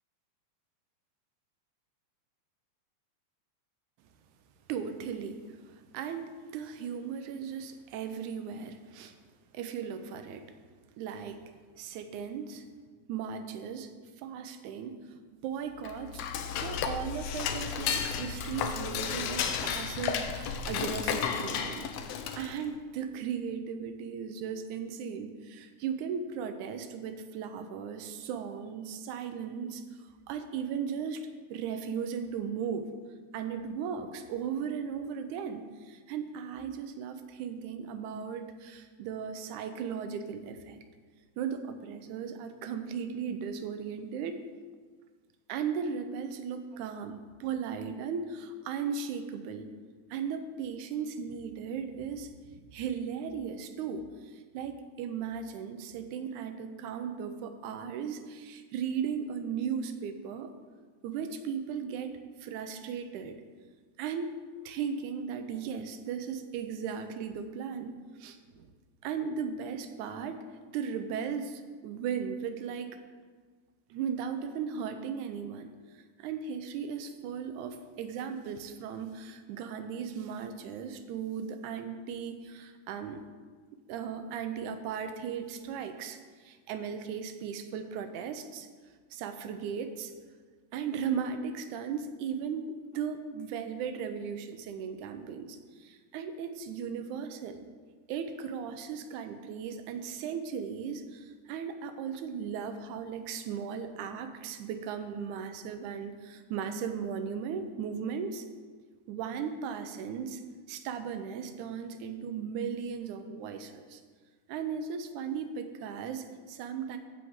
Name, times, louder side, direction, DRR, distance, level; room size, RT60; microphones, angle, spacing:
voice 1, 4.7-9.2 9.5-10.5 11.0-12.7 13.1-13.9 14.2-15.0 15.4-16.2 16.6-21.9 22.4-29.8 30.3-32.9 33.3-40.8 41.4-44.4 45.5-49.7 50.1-60.5 61.0-63.4 64.0-64.4 64.7-67.9 68.2-68.7 69.0-70.4 70.7-73.0 73.9-83.2 83.9-88.7 89.1-90.1 90.7-97.6 98.1-108.5 109.1-110.4 110.7-114.0 114.5-117.0, right 7 dB, 90° right, 8 dB, 2.2 m, -37 dB
Dishes pots and pans / Cutlery silverware, 15.8-22.7, left 7 dB, 75° left, 1.8 m, -33 dB
12.5 x 4.9 x 7.9 m, 1.5 s
omnidirectional pair, 3.4 m